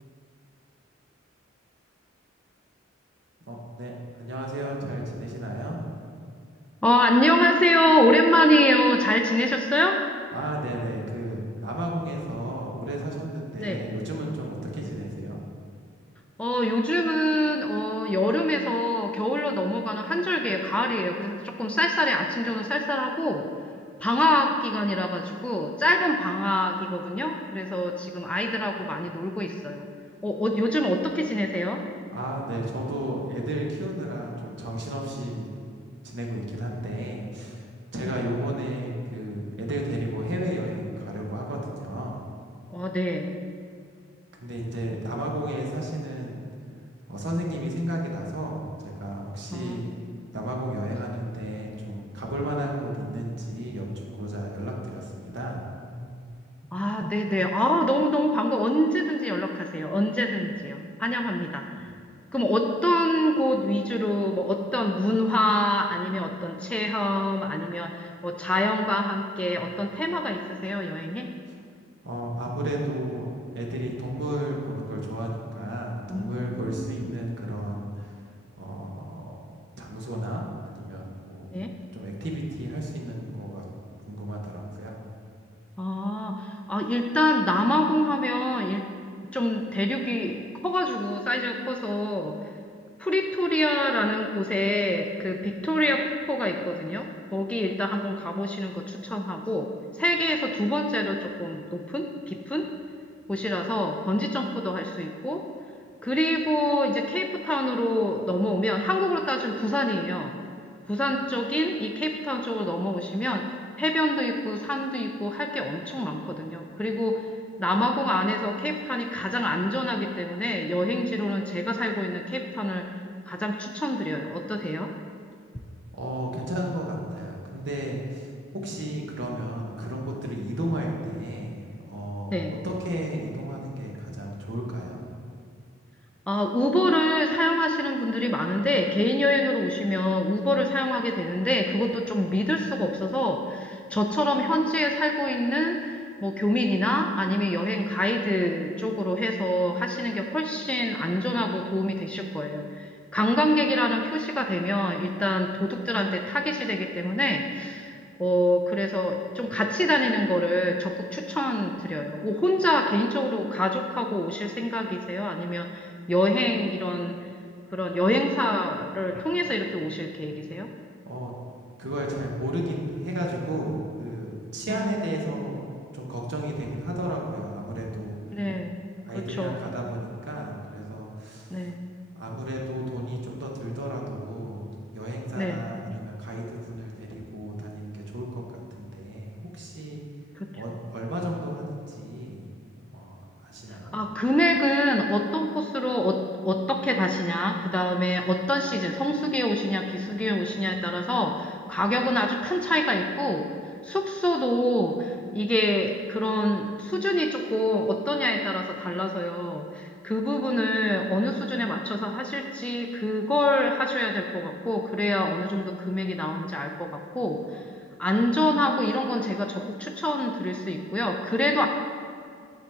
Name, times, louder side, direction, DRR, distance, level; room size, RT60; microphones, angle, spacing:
voice 1, 3.5-5.8 10.3-15.4 32.1-35.5 36.0-37.6 37.9-42.2 44.4-46.4 47.1-49.9 50.3-55.7 61.8-61.9 72.0-78.2 78.6-79.4 79.8-81.5 81.9-83.6 84.1-85.0 125.9-128.3 128.5-132.4 132.6-135.0 171.1-171.3 171.8-175.6 175.9-178.2 179.0-181.6 182.2-188.4 188.7-190.0 190.5-192.5 192.9-193.9, right 1 dB, 65° right, 0 dB, 1.0 m, -33 dB
voice 2, 6.8-10.0 13.6-13.8 16.4-23.5 24.0-29.8 30.2-31.8 42.7-43.4 49.5-49.8 55.9-56.1 56.7-61.7 62.3-71.3 76.1-77.1 81.5-81.7 85.8-88.9 89.3-92.4 93.0-99.7 100.0-102.7 103.3-105.4 106.0-110.4 110.9-113.5 113.8-117.3 117.6-122.9 123.3-124.9 132.3-132.5 136.3-167.3 167.7-170.7 174.7-175.1 178.3-178.8 179.1-179.6 181.5-181.8 185.4-185.7 190.4-190.5 193.9-203.5 203.8-217.6 218.0-221.7, left 1 dB, 5° left, 3 dB, 0.3 m, -26 dB
10.0 x 4.0 x 3.4 m, 2.2 s
head